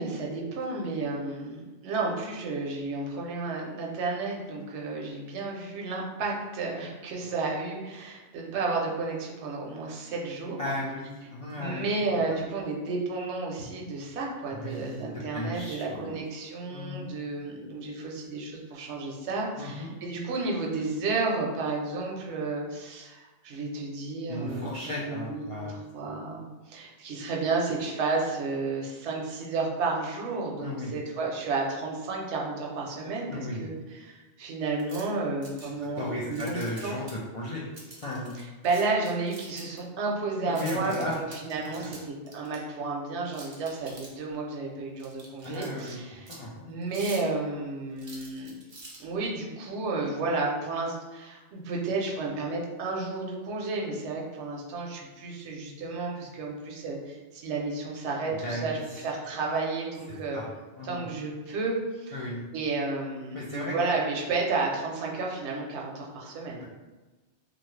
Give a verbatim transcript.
Ça dépend, mais hem, là, en plus, je j'ai eu un problème in d'internet, donc heu, j'ai bien vu l'impact que ça a eu de pas avoir de connexion pendant au moins sept jours. Bah oui, ouais, Mais heu, du coup, on est dépendant aussi de ça, quoi, de oui, bien d'internet, de la sûr. Mmh connexion, mh. de mmh, donc j'ai fait aussi des choses pour changer ça. Mmh mh. Et du coup, au niveau des heures, par exemple, heu, je vais te dire, Une heu, fourchette, hein, deux bah trois ce qui serait bien, c'est que je fasse, heu, cinq-six heures par jour, donc Oui. cette fois je suis à trente-cinq-quarante heures par semaine parce Oui. que finalement, heu, Tu pendant autorises pas de longtemps jours de congé. bah, là, j'en ai eu qui se sont imposés à Oui, moi, mais voilà. bon, finalement, c'était un mal pour un bien, j'ai envie de dire, ça fait deux mois que j'avais pas eu de jour de congé. Ah oui, je comprends. Mais hem, oui, du coup, heu, voilà, pour l'inst ou peut-être je pourrais me permettre un jour de congé, mais c'est vrai que pour l'instant, je suis plus, heu, justement parce qu'en plus, heu, si la mission s'arrête, tout Bah ça, oui, je préfère travailler tant c'est que ça. tant Mmh. que je peux Oui, oui. et hem, Mais c'est donc vrai que voilà, mais je peux être à trente-cinq heures, finalement quarante heures par semaine. Ouais.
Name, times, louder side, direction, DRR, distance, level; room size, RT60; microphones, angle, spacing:
voice 1, 0.0-10.6 11.6-25.6 25.9-37.0 38.6-48.5 49.0-58.8 59.0-60.4 60.8-62.2 62.5-66.6, right 3 dB, 80° right, -1 dB, 0.9 m, -32 dB
voice 2, 10.6-11.0 11.3-11.9 12.3-12.5 14.5-16.2 16.7-17.1 19.6-19.9 24.3-25.7 30.6-30.9 33.3-33.6 35.6-35.7 36.0-37.6 38.0-38.4 40.4-41.2 41.6-41.9 45.4-46.0 46.3-46.6 58.4-59.1 60.1-60.5 60.8-61.1 62.1-62.4 63.3-63.7 66.6-66.7, left 1 dB, 60° left, -6 dB, 0.3 m, -35 dB
sound 1, 34.7-35.0 35.4-35.8 36.3-37.1 37.7-39.8 40.5-42.6 43.3-44.3 45.0-45.9 46.3-46.4 46.8-47.3 48.0-49.0, right 2 dB, 35° right, 0.5 m, -46 dB
2.6 x 2.5 x 3.1 m, 1.2 s
omnidirectional pair, 1.1 m